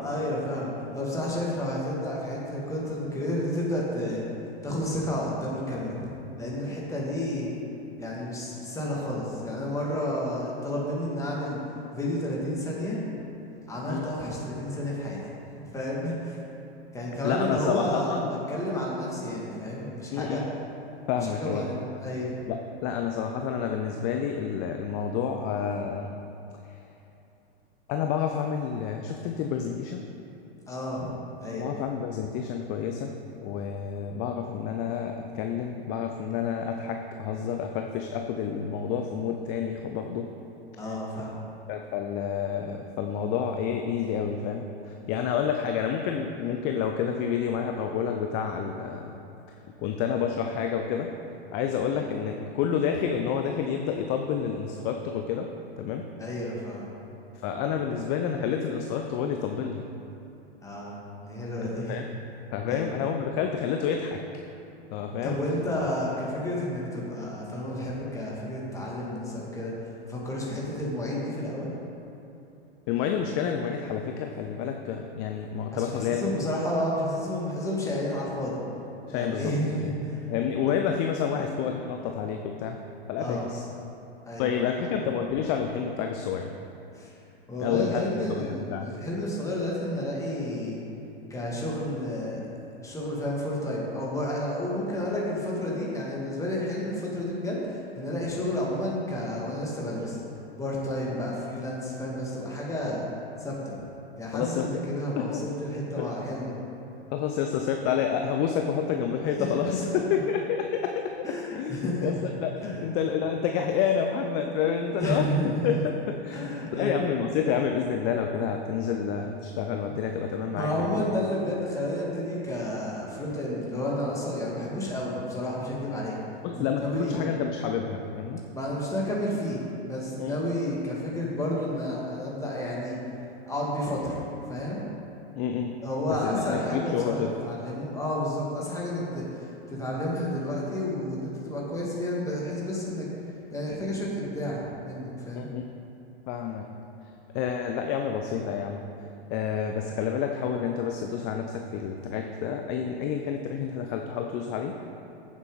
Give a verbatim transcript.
ايوه فاهم. طب ساعة شايف لو هتبدأ في حتة الكونتنت كريتور تبدأ ت- تاخد ثقة قدام الكاميرا، لأن الحتة دي يعني مش مش سهلة خالص. يعني أنا مرة طلب مني إن أعمل فيديو ثلاثين ثانية، عملت أوحش ثلاثين ثانية في حياتي، فاهم؟ يعني كمان لا اللي انا هو صراحه بتكلم عن نفسي، يعني فاهم؟ مش حاجة مش فاهمك. حاجة اه ولا أيوه. لا لا انا صراحه انا بالنسبه لي ال- الموضوع آه، انا بعرف اعمل. شفت انت البرزنتيشن؟ اه بعرف ايوه. اعمل برزنتيشن كويسه، وبعرف ان انا اتكلم، بعرف ان انا اضحك اهزر افرفش اخد الموضوع في مود تاني برضه. اه فاهم. فال... فالموضوع ايه ايزي قوي، فاهم؟ يعني هقول لك حاجه، انا ممكن ممكن لو كده في فيديو معايا بقول لك بتاع ال... كنت انا بشرح حاجه وكده، عايز اقول لك ان كله داخل ان هو داخل يبدا يطبل للانستراكتور وكده، تمام؟ ايوه فاهم. فانا بالنسبه لي انا خليت الانستراكتور هو اللي يطبل لي، اه دي حلوة انت فاهم؟ دي. فاهم انا اول ايوه. ما دخلت خليته يضحك، أنت طب فاهم؟ وانت كفكرة انك تبقى طالما بتحب كفكرة تعلم الناس او كده، مفكرش في حتة المعيد دي في الأول؟ المعيد المشكله المعيد على فكره خلي بالك، يعني بس مش مرتبات حاسسهم قليله. بصراحة، مش حاسسهم مش حاسسهم شقيانين على الفاضي فاهم يعني. بالظبط، فاهمني؟ وهيبقى في مثلا واحد فوقك ينطط عليك وبتاع، فلا اه فاكس. طيب على فكره ايوه. انت ما قلتليش على الحلم بتاعك الصغير او والله الهدف الحلم الصغير بتاعك. الحلم الصغير دلوقتي ان الاقي كشغل، شغل فاهم فول تايم، او بر- أنا أقول ممكن اقول لك الفتره دي، يعني بالنسبه لي الحلم الفتره دي بجد ان الاقي شغل عموما ك وانا لسه بدرس بارت تايم بقى فريلانس، فاهم؟ بس تبقى حاجه ثابته. يعني خلاص حاسس يا ان اسطى، كده هبقى وصلت لحته مع حلمي. خلاص يا اسطى صعبت علي، هبوسك واحطك جنب الحيطه خلاص. يا اسطى لا انت لا انت جحيان يا محمد، فاهم انت؟ لا لا يا عم ايوه. بسيطه يا عم، باذن الله لو كده هتنزل تشتغل والدنيا تبقى تمام معاك هو عموما ده يعني. اللي بجد خلاني ابتدي كفرونت اند، اللي هو انا اصلا يعني ما بحبوش قوي بصراحه، مش هكدب عليك. بص لا ما تدخلش حاجه انت ناوي مش حاببها، فاهمني؟ ما انا مش ناوي اكمل فيه، بس ناوي كفكره برضو ان انا ابدا يعني اقعد بيه فتره، فاهم؟ امم هو بس انك اسهل تجيب حاجه شغل بصراحه غير. تتعلمه، اه بالظبط، اسهل حاجه انك ت- تتعلمها دلوقتي وان انت تبقى كويس فيها، بحيث بس انك يعني محتاجه شويه ابداع منك، فاهم؟ فاهمك. آه لا يا عم بسيطة يا عم. آه بس خلي بالك، حاول ان انت بس تدوس على نفسك في التراك ده، اي ايا كان التراك اللي انت دخلته حاول تدوس عليه.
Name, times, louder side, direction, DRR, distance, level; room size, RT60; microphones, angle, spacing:
voice 1, 0.0-4.2 4.6-6.1 6.4-7.5 8.0-11.6 11.9-13.0 13.7-15.2 15.6-16.4 16.9-20.4 21.2-22.4 30.7-31.1 31.4-31.7 40.8-41.4 46.5-46.7 51.9-52.1 56.2-56.9 60.6-60.9 61.2-62.1 62.7-62.9 65.2-69.7 70.1-71.7 75.7-78.6 79.1-80.2 83.2-83.5 84.3-84.9 87.0-87.1 87.5-90.8 91.3-92.4 92.8-100.2 100.6-103.0 103.4-103.7 104.2-106.5 109.4-110.0 111.2-112.1 112.6-113.0 115.0-115.8 116.3-117.0 120.5-126.2 126.5-127.3 128.5-133.0 133.5-134.8 135.8-143.1 143.5-145.5, left 1 dB, 10° left, -4 dB, 2.4 m, -31 dB
voice 2, 17.2-18.3 20.1-20.4 21.1-21.7 22.5-26.1 27.9-30.0 31.5-40.3 41.7-49.1 49.8-51.1 51.5-55.5 55.8-56.0 57.4-59.8 61.9-62.1 62.5-64.2 64.9-65.4 72.9-76.3 79.1-79.5 79.8-79.9 80.3-82.8 83.1-83.6 84.4-86.5 87.6-88.9 104.3-104.7 105.2-105.4 106.0-106.1 107.1-121.0 126.4-128.4 130.2-130.3 135.4-135.7 136.1-137.3 145.3-145.7 146.3-146.7 147.3-148.8 149.3-154.8, left 7 dB, 30° left, 4 dB, 0.6 m, -29 dB
14.5 x 7.4 x 4.0 m, 2.9 s
figure-of-eight pair, 100°, 32 cm